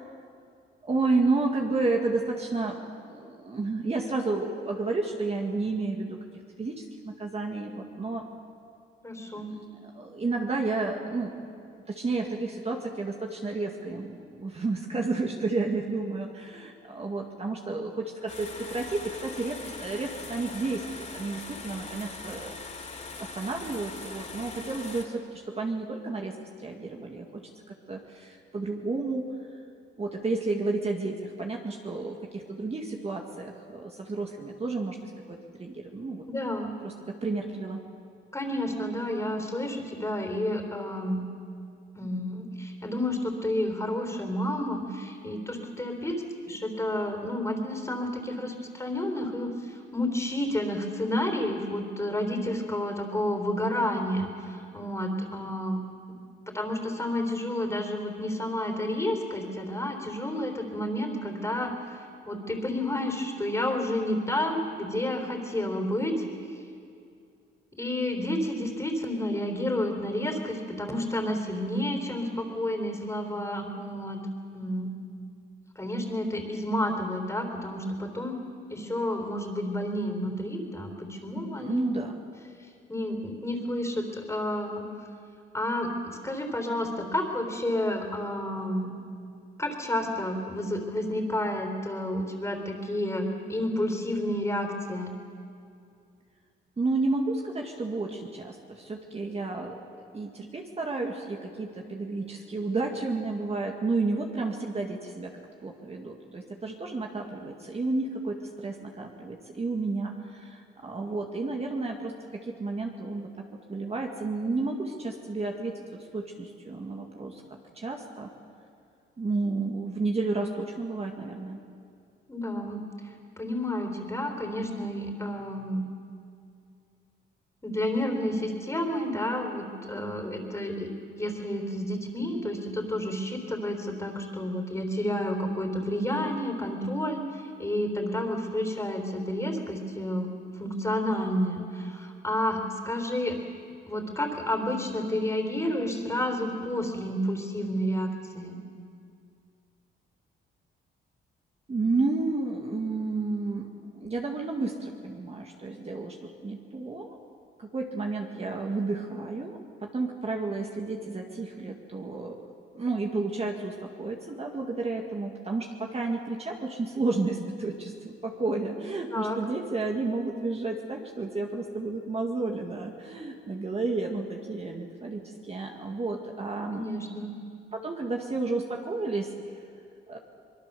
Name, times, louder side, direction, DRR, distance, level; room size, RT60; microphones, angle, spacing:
voice 1, 0.8-2.8 3.1-6.2 6.6-8.3 9.4-11.4 11.9-22.6 23.2-27.4 27.9-29.3 30.0-36.2 36.8-36.9 37.2-37.8 81.6-82.1 96.8-105.3 105.6-112.1 112.4-113.3 113.7-115.7 116.1-117.4 117.8-118.3 119.2-121.6 151.7-157.2 157.6-162.5 162.7-176.9 177.7-179.3 180.1-180.2, right 3 dB, 30° right, 1 dB, 2.1 m, -31 dB
voice 2, 9.0-9.5 36.3-36.7 38.3-41.3 42.0-55.8 56.5-66.3 67.8-74.2 74.5-74.9 75.8-78.4 78.7-81.9 82.9-84.9 85.5-88.9 89.6-95.1 122.3-122.8 123.4-125.8 127.6-140.3 140.6-143.3 143.9-148.6 169.1-169.4 176.7-177.3, left 1 dB, 15° left, 4 dB, 4.0 m, -30 dB
sound 1, 18.3-25.0, left 3 dB, 40° left, 3.9 m, -41 dB
24.5 x 21.0 x 7.0 m, 2.4 s
cardioid pair, 90°, 20 cm